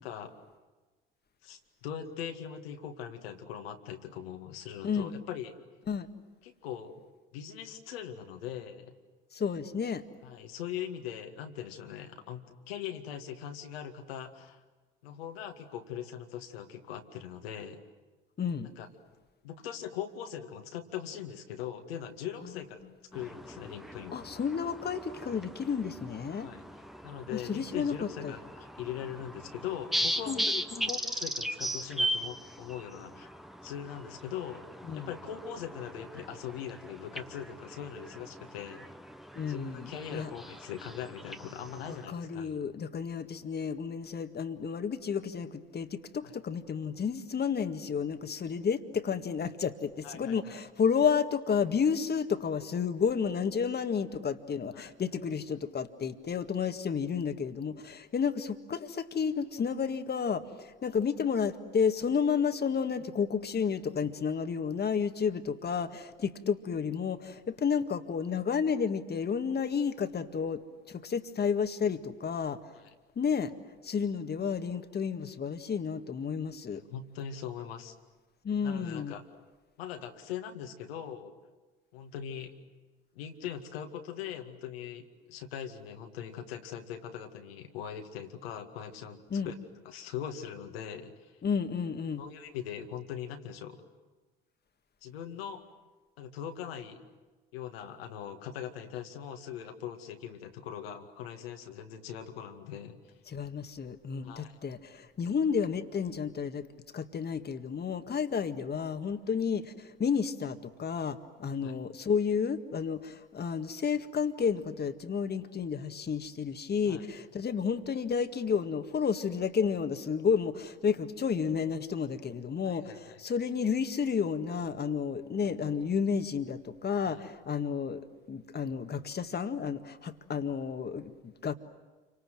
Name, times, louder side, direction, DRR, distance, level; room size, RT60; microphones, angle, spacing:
voice 1, 0.0-0.3 1.4-5.6 6.4-6.9 7.3-8.9 10.2-14.6 15.0-17.8 18.8-18.9 19.4-22.8 23.1-24.2 26.4-26.6 27.0-33.3 33.6-34.6 34.9-38.9 39.5-42.6 46.2-46.3 50.0-50.6 54.7-54.9 72.7-72.9 76.7-77.9 78.6-79.2 79.8-81.4 81.9-82.5 83.2-89.5 89.8-91.4 92.2-93.8 95.0-95.6 96.2-97.0 97.5-103.1 104.2-104.6 111.6-111.7 116.9-117.0 122.6-123.2 127.0-127.2, left 9 dB, 75° left, 5 dB, 2.2 m, -41 dB
voice 2, 9.3-10.0 18.4-18.7 24.1-26.5 27.3-28.0 28.2-28.3 30.3-30.4 30.8-30.9 34.9-35.1 39.3-40.3 42.1-70.6 70.9-72.6 73.1-73.5 73.8-76.8 78.4-79.1 89.3-89.5 91.4-92.2 103.3-106.6 106.9-128.0 128.3-131.6, left 6 dB, 35° left, 8 dB, 1.8 m, -31 dB
sound 1, 23.1-42.1, equal, ahead, 1.3 m, -39 dB
29.0 x 25.0 x 7.8 m, 1.3 s
hypercardioid pair, 60°, 30 cm